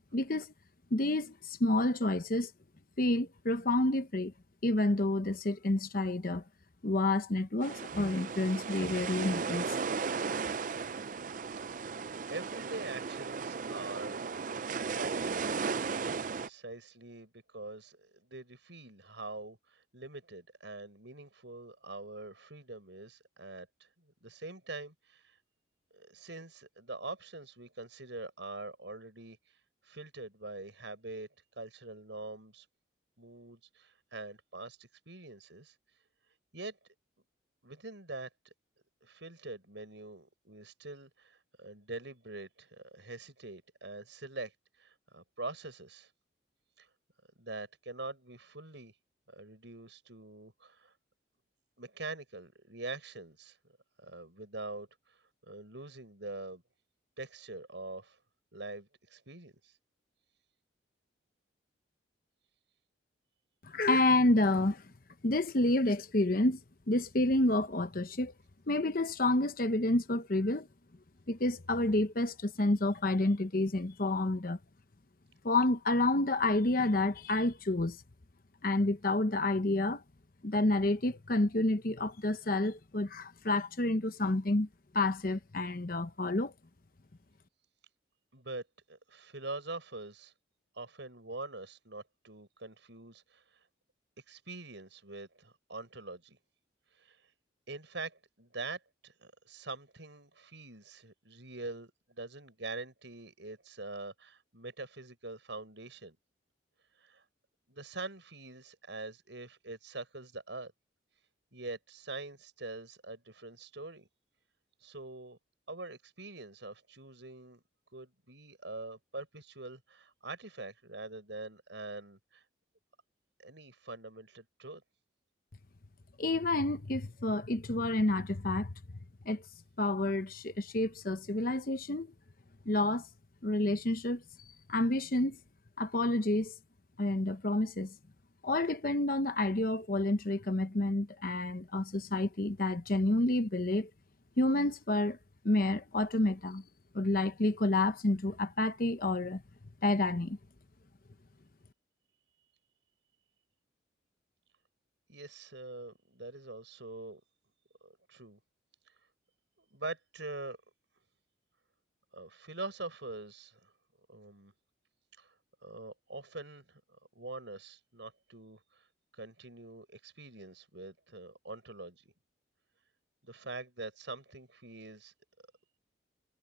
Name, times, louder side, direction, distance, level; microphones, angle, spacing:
voice 1, 0.1-0.5 0.9-2.5 3.0-4.3 4.6-6.4 6.8-9.8 63.7-64.8 65.2-66.6 66.9-68.3 68.7-70.7 71.3-74.6 75.4-78.0 78.6-80.0 80.4-84.7 84.9-86.5 126.2-128.7 129.3-129.4 129.8-132.1 132.7-133.1 133.4-134.2 134.7-135.4 135.8-136.5 137.0-137.9 138.4-143.9 144.4-145.2 145.4-146.6 146.9-149.4 149.8-150.4, left 2 dB, 45° left, 0.9 m, -29 dB
sound 1, 7.6-16.5, right 5 dB, 45° right, 0.4 m, -36 dB
voice 2, 12.3-14.2 14.7-15.7 16.4-23.7 24.2-25.4 25.9-29.6 29.8-31.3 31.6-32.7 33.2-35.7 36.5-36.8 37.6-38.3 39.0-44.5 44.8-46.1 46.8-46.9 47.4-48.9 49.3-50.9 51.8-53.6 54.0-56.6 57.2-58.2 58.5-59.7 88.3-88.6 88.9-90.3 90.7-93.6 94.3-96.4 96.9-97.3 97.7-106.2 107.0-107.2 107.7-110.7 111.5-114.1 114.8-115.4 115.7-117.6 117.9-122.4 123.4-124.8 155.1-157.2 157.8-158.4 159.6-160.6 162.1-163.7 164.1-164.5 165.2-165.3 165.6-166.8 167.1-168.9 169.1-172.1 173.2-175.1, right 2 dB, 70° right, 6.1 m, -44 dB
head